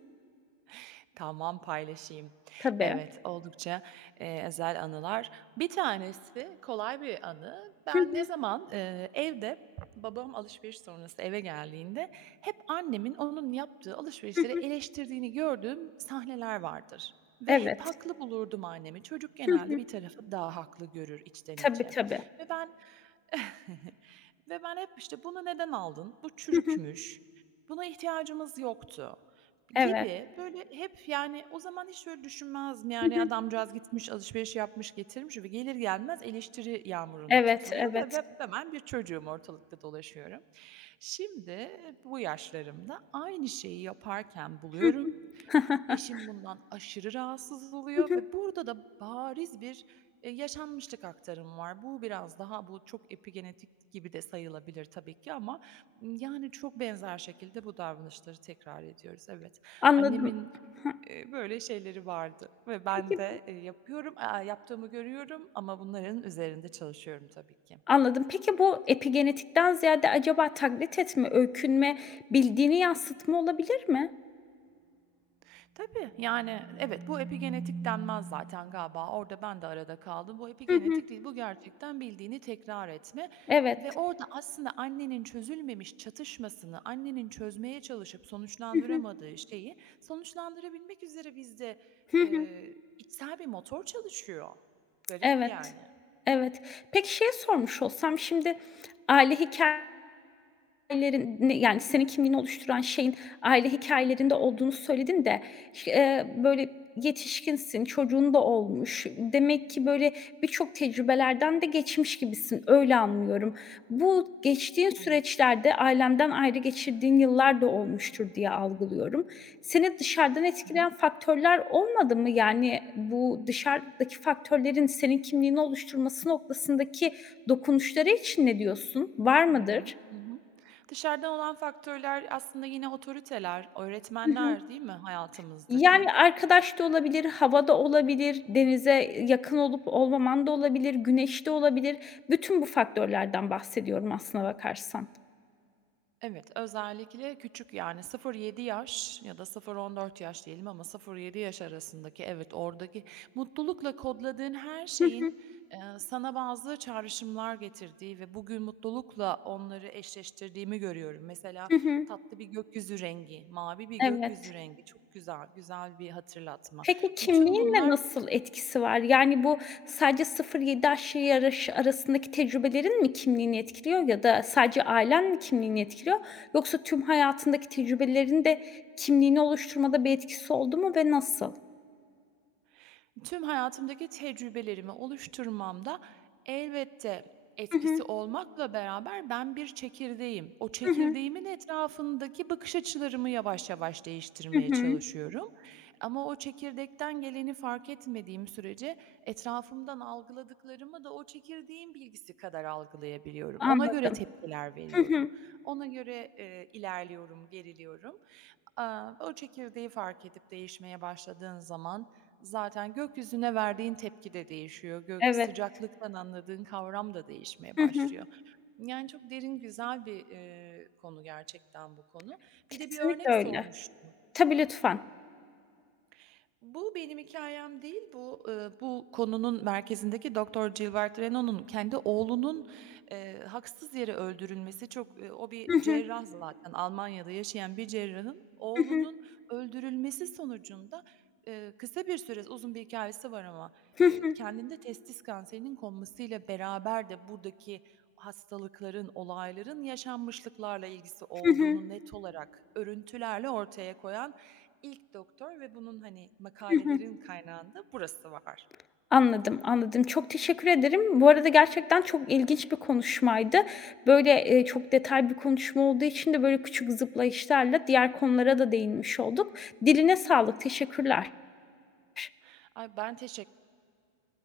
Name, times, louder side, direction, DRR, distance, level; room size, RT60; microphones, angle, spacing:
voice 1, 0.7-17.1 17.4-27.2 27.7-37.4 37.7-45.1 45.4-45.5 45.9-53.5 53.9-60.5 61.1-67.3 67.7-67.8 75.5-83.5 83.8-91.8 92.2-92.7 93.1-94.5 95.1-95.9 115.0-115.2 120.7-120.9 129.5-136.1 146.2-155.3 155.7-161.7 162.1-164.8 165.1-167.1 167.3-168.0 182.7-187.2 187.6-205.1 205.6-212.1 212.4-224.1 226.1-239.2 239.5-241.2 241.5-243.7 244.1-247.8 248.2-252.5 252.8-258.7 272.4-273.4, right 19 dB, 40° right, 19 dB, 0.5 m, -38 dB
voice 2, 2.6-3.0 7.9-8.3 14.4-14.6 17.5-17.7 19.5-19.8 21.6-22.3 26.5-26.8 29.8-30.0 33.0-33.3 37.3-38.0 44.8-44.9 45.5-46.2 48.0-48.2 59.8-60.3 60.8-60.9 67.9-74.1 80.7-81.0 83.5-83.8 88.7-89.0 92.1-92.5 95.2-95.5 96.3-98.6 99.1-99.9 100.9-129.9 134.2-134.6 135.7-145.1 155.0-155.3 161.7-162.1 164.0-164.3 166.8-181.5 187.7-188.0 190.8-191.1 194.5-195.0 203.6-203.9 204.9-205.3 215.2-215.5 217.8-218.1 223.0-223.6 224.3-225.0 235.7-236.0 238.8-239.1 244.0-244.4 251.4-251.8 256.7-257.0 259.1-271.3 272.2-272.3, left 7 dB, 20° left, 22 dB, 0.4 m, -26 dB
sound 1, 76.1-78.7, right 5 dB, 20° right, 6.9 m, -40 dB
17.5 x 17.0 x 9.6 m, 2.3 s
figure-of-eight pair, 90°, 0 cm